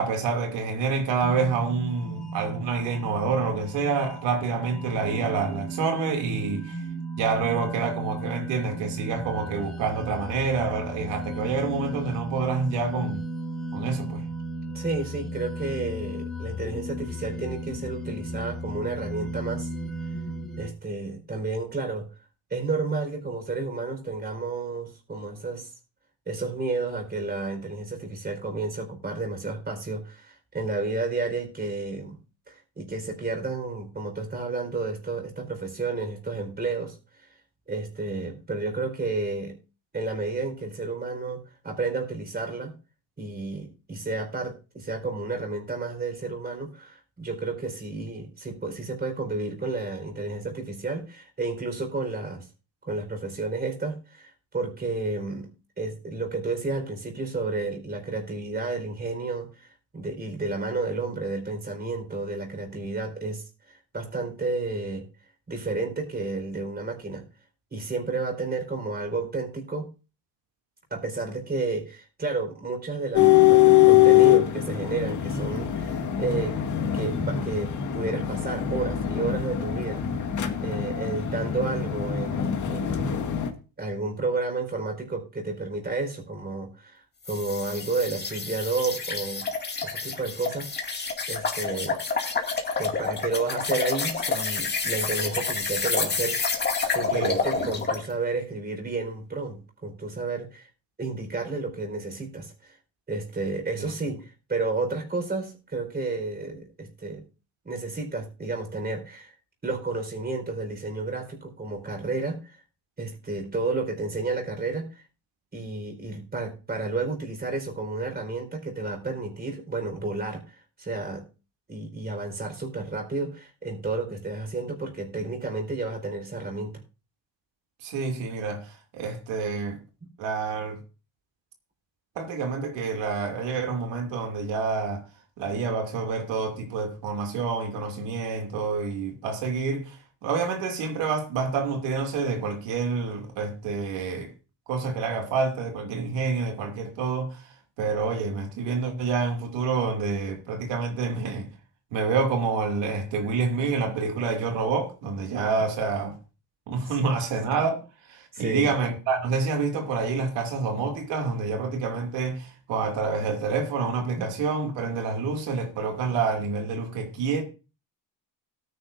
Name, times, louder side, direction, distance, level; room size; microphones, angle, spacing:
voice 1, 0.0-6.8 7.2-13.2 13.7-14.2 97.1-97.7 127.8-129.8 130.2-130.8 132.2-135.0 135.4-144.3 144.7-147.5 147.8-151.5 151.9-156.1 156.7-157.8 158.1-167.4, right 4 dB, 85° right, 2.8 m, -28 dB
sound 1, 1.2-20.7, right 1 dB, ahead, 2.2 m, -35 dB
voice 2, 14.7-19.7 20.6-22.1 22.5-25.7 26.3-32.2 32.5-37.0 37.7-39.6 39.9-42.7 43.2-52.5 52.8-55.5 55.8-65.0 65.5-67.2 67.7-69.9 70.9-76.6 76.9-80.0 80.6-83.3 83.8-89.5 89.8-91.0 91.3-92.0 92.8-96.6 96.9-100.7 101.0-102.7 103.1-107.2 107.6-109.3 109.6-112.6 113.0-115.0 115.5-121.3 121.7-126.8 130.0-130.1 157.0-157.1 158.3-158.7 164.2-164.3, right 3 dB, 20° right, 4.6 m, -31 dB
sound 2, 73.1-83.5, left 12 dB, 45° left, 2.0 m, -22 dB
sound 3, 87.2-98.1, left 4 dB, 25° left, 2.4 m, -29 dB
18.0 x 9.9 x 2.7 m
cardioid pair, 125°, 42 cm